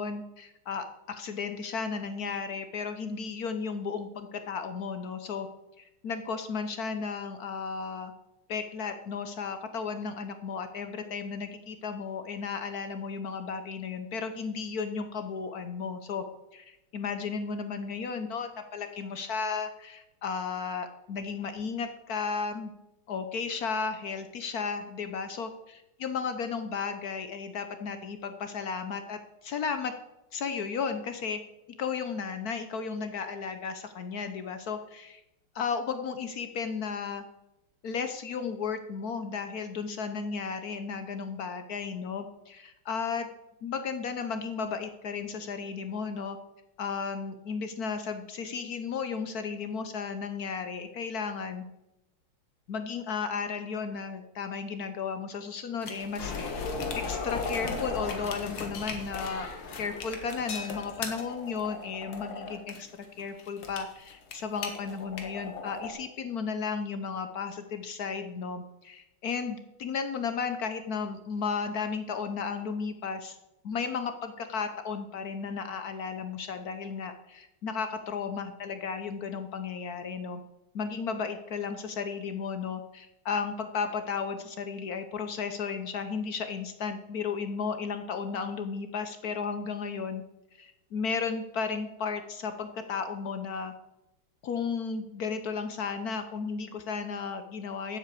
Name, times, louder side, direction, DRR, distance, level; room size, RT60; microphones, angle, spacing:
voice 1, 0.0-5.5 5.8-8.1 8.5-16.2 16.5-22.7 23.1-29.9 30.3-31.4 31.8-35.2 35.5-37.2 37.8-43.3 43.6-46.4 46.8-51.6 52.7-59.5 59.7-62.9 63.2-73.4 73.6-80.4 80.7-90.2 90.6-93.7 94.4-98.0, left 5 dB, 60° left, 8 dB, 1.1 m, -34 dB
sound 1, 55.8-65.9, left 4 dB, 85° left, 2.4 m, -36 dB
9.1 x 8.0 x 8.2 m, 0.91 s
omnidirectional pair, 2.3 m